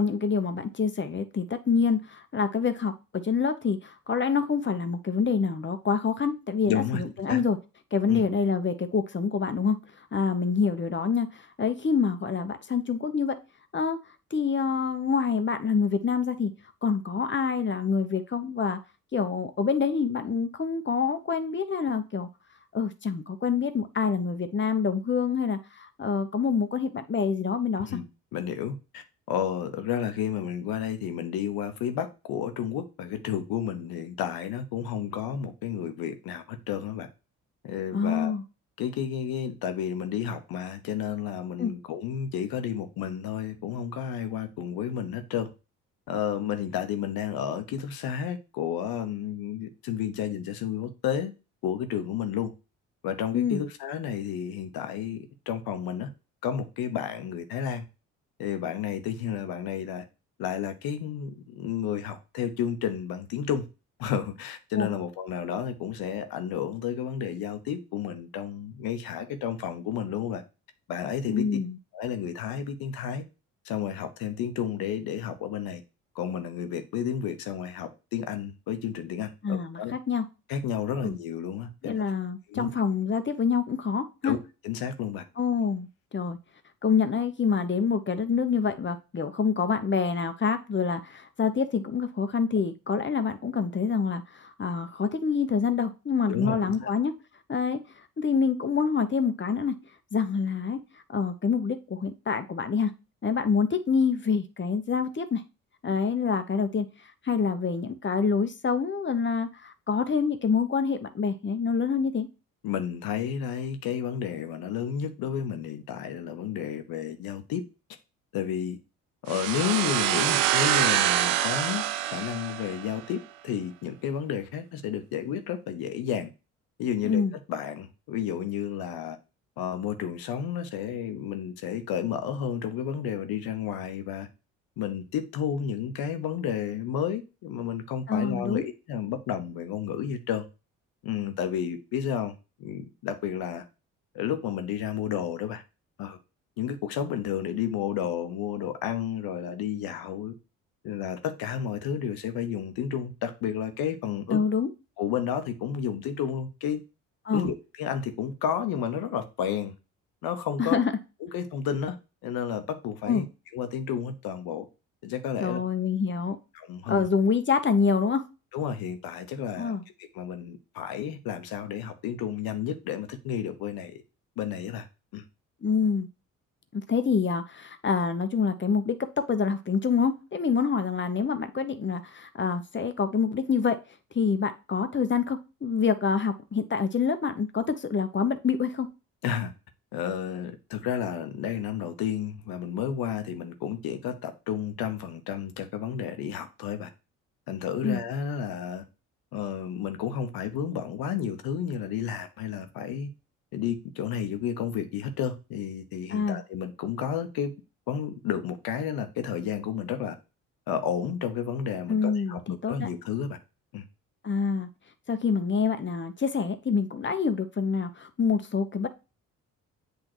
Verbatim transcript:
Những cái điều mà bạn chia sẻ ấy, thì tất nhiên là cái việc học ở trên lớp thì có lẽ nó không phải là một cái vấn đề nào đó quá khó khăn, tại vì đã Đúng sử rồi, dụng tiếng chính Anh xác. rồi. Cái vấn đề Ừm, ở đây là về cái cuộc sống của bạn, đúng không? À, mình hiểu điều đó nha. Đấy, khi mà, gọi là, bạn sang Trung Quốc như vậy, ơ, thì, ờ, ngoài bạn là người Việt Nam ra thì còn có ai là người Việt không? Và, kiểu, ở bên đấy thì bạn không có quen biết hay là, kiểu, ờ, chẳng có quen biết một ai là người Việt Nam đồng hương hay là, ờ, có một mối quan hệ bạn bè gì đó ở bên đó sao? ừm, mình hiểu. Ờ, Thực ra là khi mà mình qua đây thì mình đi qua phía Bắc của Trung Quốc và cái trường của mình hiện tại nó cũng hông có một cái người Việt nào hết trơn á bạn. Ờ, Ờ, và cái cái cái cái tại vì mình đi học mà, cho nên là ừm, mình cũng chỉ có đi một mình thôi, cũng hông có ai qua cùng với mình hết trơn. Ờ, mình hiện tại thì mình đang ở ký túc xá của, ừm, sinh viên trai dành cho sinh viên quốc tế của cái trường của mình luôn. Và trong cái ký ừm, túc xá này thì hiện tại trong phòng mình á, có một cái bạn người Thái Lan. Thì bạn này tuy nhiên là bạn này là lại là cái người học theo chương trình bằng tiếng Trung. Ừ, cho ồ, nên là một phần nào đó thì cũng sẽ ảnh hưởng tới cái vấn đề giao tiếp của mình trong ngay cả cái trong phòng của mình luôn á bạn. Bạn ấy thì biết tiếng ừm, bạn ấy là người Thái, biết tiếng Thái, xong rồi học thêm tiếng Trung để để học ở bên này, còn mình là người Việt biết tiếng Việt xong rồi học tiếng Anh với chương trình tiếng Anh. Ừ, à, là đó, khác nhau. khác nhau rất là Ừm, nhiều luôn á, cho nên nên là là trong muốn phòng giao tiếp với nhau cũng khó ha? đúng, chính xác luôn bạn. Ồ, trời! Công nhận ấy, khi mà đến một cái đất nước như vậy và, kiểu, không có bạn bè nào khác, rồi là giao tiếp thì cũng gặp khó khăn thì có lẽ là bạn cũng cảm thấy rằng là, à, khó thích nghi thời gian đầu, nhưng mà Đúng đừng lo rồi, chính lắng xác. quá nhá. Đấy, thì mình cũng muốn hỏi thêm một cái nữa này, rằng là ấy, ờ, cái mục đích của hiện tại của bạn đi ha, đấy, bạn muốn thích nghi về cái giao tiếp này, đấy là cái đầu tiên, hay là về những cái lối sống, rồi là có thêm những cái mối quan hệ bạn bè, đấy, nó lớn hơn như thế? Mình thấy đấy, cái vấn đề mà nó lớn nhất đối với mình hiện tại là vấn đề về giao tiếp. Tại vì, ờ, nếu như mình nghĩ nha, nếu như mà mình có khả năng về giao tiếp thì những cái vấn đề khác nó sẽ được giải quyết rất là dễ dàng. Ví dụ như để Ừm, kết bạn, ví dụ như là, ờ, môi trường sống nó sẽ mình sẽ cởi mở hơn trong cái vấn đề mà đi ra ngoài và mình tiếp thu những cái vấn đề mới mà mình không ờ, phải lo đúng. nghĩ là bất đồng về ngôn ngữ gì hết trơn. Ừm, tại vì biết sao hông? Ừm, đặc biệt là lúc mà mình đi ra mua đồ đó bạn, ờ, những cái cuộc sống bình thường để đi mua đồ, mua đồ ăn rồi là đi dạo là tất cả mọi thứ đều sẽ phải dùng tiếng Trung, đặc biệt là cái phần ứng Ừ, đúng. vụ bên đó thì cũng dùng tiếng Trung luôn. Cái Ờ, ứng dụng tiếng Anh thì cũng có nhưng mà nó rất là phèn, nó không có đúng cái thông tin á, cho nên là bắt buộc phải ừ, chuyển qua tiếng Trung hết toàn bộ, thì chắc có lẽ là rồi, mình hiểu. rộng Ờ, hơn. dùng WeChat là nhiều, đúng không? Đúng rồi, hiện tại chắc là Ờ, cái việc mà mình phải làm sao để học tiếng Trung nhanh nhất để mà thích nghi được bên này bên này á bạn. Ừm, ừm. Thế thì, à, à, nói chung là cái mục đích cấp tốc bây giờ là học tiếng Trung, đúng không? Thế mình muốn hỏi rằng là nếu mà bạn quyết định là, ờ, sẽ có cái mục đích như vậy thì bạn có thời gian không? Việc, ờ, học hiện tại ở trên lớp bạn có thực sự là quá bận bịu hay không? à, ờ, thực ra là đây là năm đầu tiên và mình mới qua thì mình cũng chỉ có tập trung trăm phần trăm cho cái vấn đề đi học thôi á bạn. Thành thử ra Ừm, á là, ờ, mình cũng không phải vướng bận quá nhiều thứ như là đi làm hay là phải đi chỗ này chỗ kia công việc gì hết trơn. Thì thì hiện tại à, thì mình cũng có cái vấn được một cái đó là cái thời gian của mình rất là, ờ, ổn trong cái vấn đề mình có thể ừm, học thì được rất tốt đấy. nhiều thứ á bạn. Ừm, À, sau khi mà nghe bạn, à, chia sẻ ấy, thì mình cũng đã hiểu được phần nào một số cái bất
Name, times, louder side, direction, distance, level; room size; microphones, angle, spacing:
voice 1, 0.0-7.6 7.9-9.8 10.1-13.4 13.7-14.0 14.3-16.5 16.8-18.8 19.1-22.3 22.7-27.9 37.9-38.4 41.6-41.7 53.3-53.7 64.8-64.9 71.3-71.8 79.4-80.2 81.0-81.1 81.8-84.4 85.4-85.9 86.1-86.4 86.8-97.1 97.5-97.8 98.2-99.8 100.1-100.8 101.1-102.9 103.2-105.4 105.8-106.9 107.2-112.3 127.0-127.3 138.1-138.6 154.3-154.7 157.3-157.5 160.6-160.9 163.1-163.3 165.4-166.4 166.9-168.2 169.5-169.8 175.6-176.1 176.7-183.8 184.1-188.9 197.8-198.0 206.1-206.4 211.9-212.9 214.2-214.7 215.1-218.9, left 6 dB, 30° left, 0.9 m, -26 dB
voice 2, 6.7-7.0 7.3-7.4 8.1-8.2 27.8-28.1 28.3-37.1 37.6-38.3 38.8-45.5 46.1-51.3 51.6-52.5 53.0-56.1 56.4-57.9 58.4-60.0 60.4-63.7 64.0-70.4 70.9-71.5 71.9-73.2 73.6-75.8 76.1-79.9 80.5-81.9 82.5-82.7 84.2-84.4 84.6-85.2 96.3-96.9 112.6-117.6 118.3-118.8 119.2-121.8 122.1-123.2 123.4-126.3 126.8-127.2 127.5-129.2 129.6-134.3 134.8-140.5 141.0-143.6 144.1-145.6 146.0-146.2 146.6-150.3 150.8-154.4 155.0-156.8 157.3-159.7 160.2-160.8 161.2-162.0 162.2-163.2 163.5-164.7 165.0-165.6 166.5-167.0 168.5-174.0 174.4-174.9 175.1-175.2 189.2-189.5 189.9-196.9 197.5-198.8 199.3-203.1 203.5-207.5 207.9-210.1 210.7-213.4 213.7-213.9, left 9 dB, 65° left, 1.0 m, -31 dB
sound 1, 119.3-123.0, right 12 dB, 80° right, 0.6 m, -25 dB
8.0 x 2.8 x 4.4 m
hypercardioid pair, 50°, 38 cm